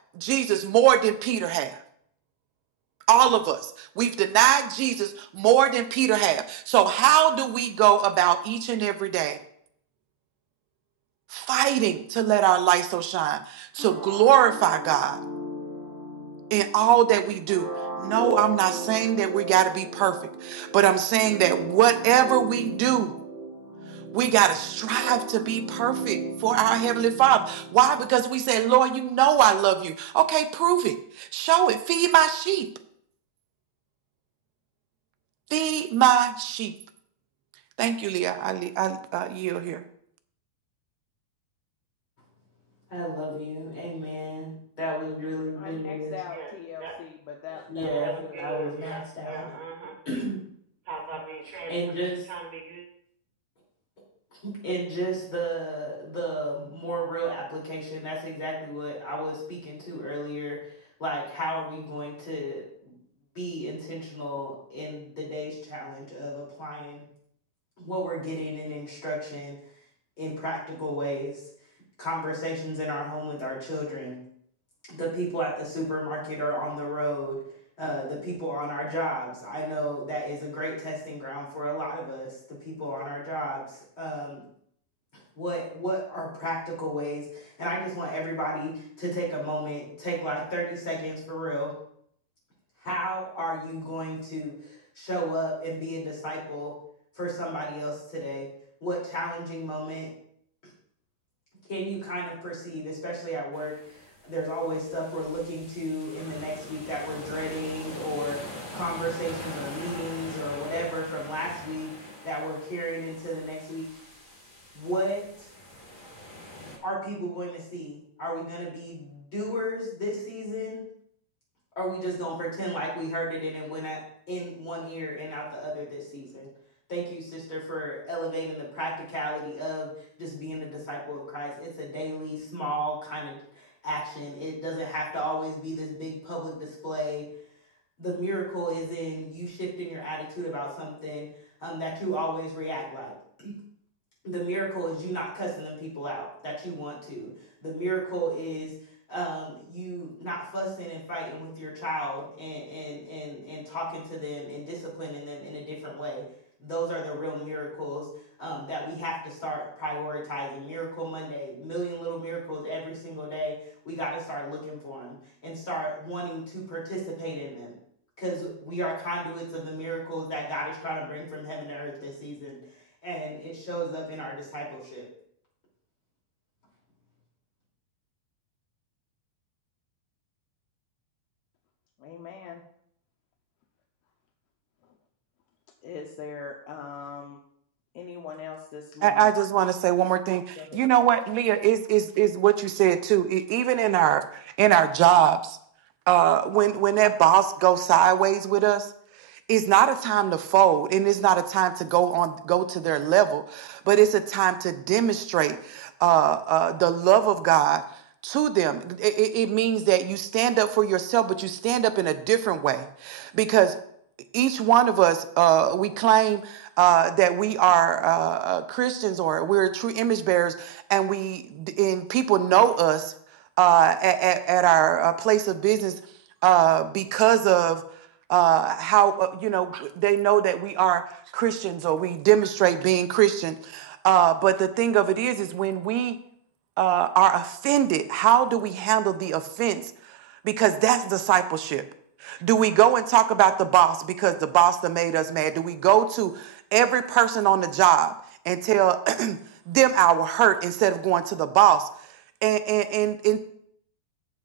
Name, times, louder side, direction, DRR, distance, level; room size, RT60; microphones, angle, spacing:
voice 1, 0.2-1.8 3.1-9.4 11.3-15.2 16.5-17.7 18.0-23.1 24.1-32.7 35.5-36.7 37.8-39.8 189.0-195.6 196.1-198.9 199.5-207.8 208.2-213.8 214.3-223.1 223.6-226.0 226.4-227.8 228.3-231.0 231.3-236.2 236.8-239.8 240.4-241.8 242.2-248.1 248.5-249.4 249.7-251.9 252.4-253.4, right 12 dB, 85° right, 11 dB, 2.6 m, -21 dB
sound 1, 13.8-28.3, right 2 dB, 40° right, 2.8 m, -35 dB
voice 2, 42.9-46.2 47.5-49.5 50.0-50.4 51.7-52.3 54.3-62.9 63.3-67.1 67.8-69.6 70.2-71.4 72.0-74.2 74.9-77.4 77.8-84.4 85.4-91.7 92.8-96.7 97.1-98.5 98.8-100.1 100.6-100.7 101.7-113.9 114.7-115.5 116.8-120.9 121.8-124.0 124.3-126.5 126.9-129.9 130.2-137.3 138.0-141.3 141.6-143.1 143.4-143.5 144.2-147.3 147.6-148.7 149.1-156.2 156.6-158.1 158.4-165.2 165.4-167.7 168.2-175.1, right 1 dB, 35° left, -5 dB, 3.4 m, -33 dB
voice 3, 45.6-47.9 48.2-49.0 49.2-49.5 182.0-182.6 184.8-184.9 185.8-187.4 188.0-189.3 190.6-190.8, left 7 dB, 85° left, 1 dB, 2.8 m, -40 dB
voice 4, 47.9-50.0 50.9-51.7 52.3-52.8, right 4 dB, 60° right, -1 dB, 3.4 m, -38 dB
sound 2, 103.5-116.8, left 1 dB, 50° left, 0.5 m, -43 dB
14.5 x 7.3 x 2.5 m, 0.65 s
omnidirectional pair, 4.5 m